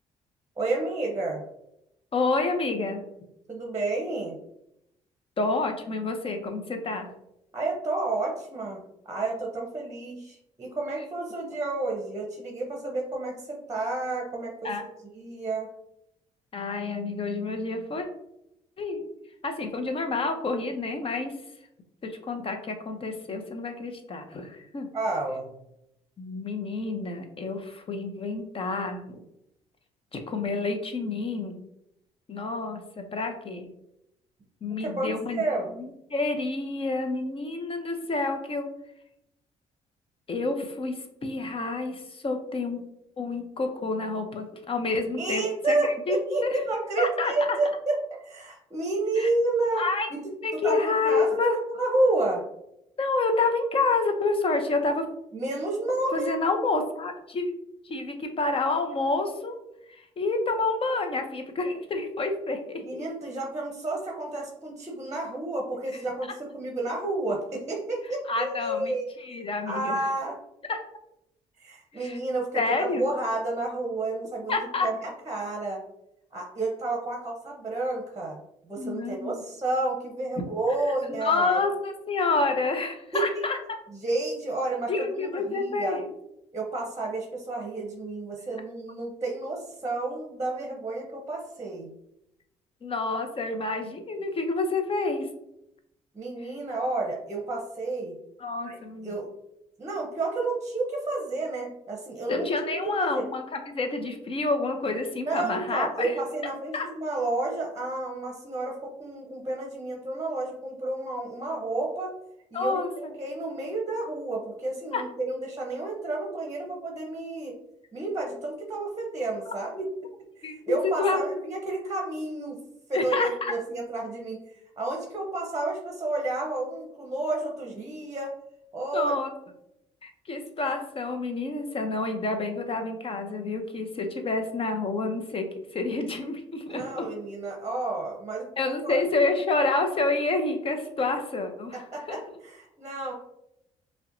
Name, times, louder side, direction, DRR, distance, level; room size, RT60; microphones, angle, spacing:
voice 1, 0.6-1.4 3.5-4.4 7.5-14.7 15.1-15.7 24.9-25.5 34.7-35.7 45.2-50.2 50.5-52.4 55.3-56.4 62.8-69.1 69.6-70.4 71.6-75.8 76.3-78.4 78.7-81.6 83.1-83.4 84.0-86.0 86.5-91.9 96.1-98.2 98.7-98.8 99.0-99.3 99.8-102.4 102.8-103.3 105.2-112.1 112.5-112.8 113.2-117.5 117.9-119.9 120.4-122.6 122.9-128.3 128.7-129.1 136.7-138.5 138.8-139.0 141.7-143.1, right 2 dB, 20° right, 0 dB, 0.8 m, -30 dB
voice 2, 2.1-3.0 5.4-7.1 14.6-14.8 16.5-18.1 18.8-19.0 19.4-21.3 22.0-24.9 26.2-29.2 30.1-31.6 32.3-33.7 34.6-35.4 35.7-38.7 40.3-42.8 43.2-46.2 46.4-46.6 47.0-47.3 49.2-49.3 49.8-50.1 50.4-51.6 53.0-55.1 56.1-57.5 57.8-59.6 59.9-63.0 68.3-68.9 69.2-70.0 70.7-70.8 71.9-72.2 72.5-73.1 74.5-74.9 78.8-79.4 81.2-83.6 84.9-86.1 92.8-95.3 98.4-99.1 102.3-106.1 106.7-106.9 112.5-112.9 114.9-115.0 120.4-120.6 121.0-121.2 122.9-123.6 128.9-129.3 130.0-135.5 135.7-137.1 138.6-141.8 142.1-142.2, left 3 dB, 40° left, 5 dB, 0.7 m, -28 dB
5.4 x 2.2 x 2.6 m, 0.82 s
supercardioid pair, 70°, 14 cm